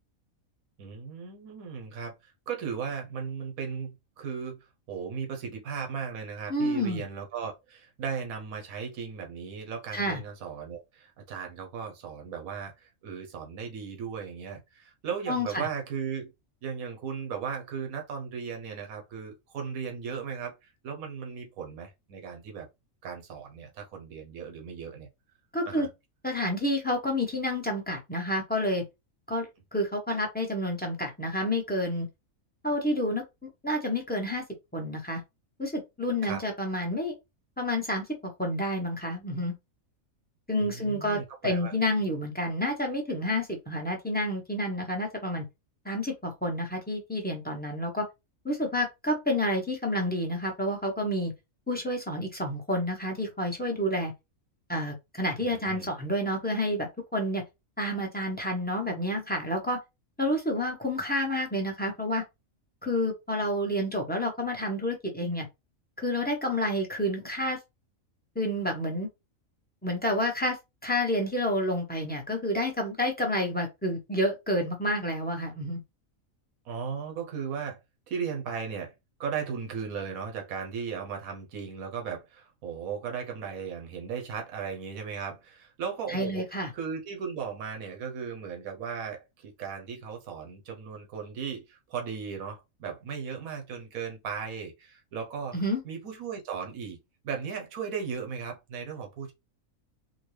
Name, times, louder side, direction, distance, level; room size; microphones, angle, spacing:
voice 1, 0.8-16.3 16.6-22.7 23.0-25.1 25.7-25.9 36.2-36.4 40.6-41.7 55.4-55.9 76.6-77.8 78.1-78.9 79.2-86.4 86.7-95.6 95.8-97.0 97.2-99.3, right 6 dB, 85° right, 1.3 m, -36 dB
voice 2, 6.5-7.0 9.9-10.2 15.3-15.7 25.5-25.9 26.2-28.8 29.3-32.1 32.6-33.2 33.6-34.4 34.7-35.2 35.6-37.1 37.6-39.5 40.5-45.4 45.8-48.1 48.4-51.3 51.7-54.1 54.7-57.4 57.8-59.8 60.2-62.2 62.8-65.5 66.0-67.6 68.3-69.1 69.8-70.6 70.8-75.8 86.1-86.7 95.5-95.8, left 1 dB, 10° left, 0.7 m, -29 dB
3.8 x 2.2 x 3.1 m
omnidirectional pair, 1.4 m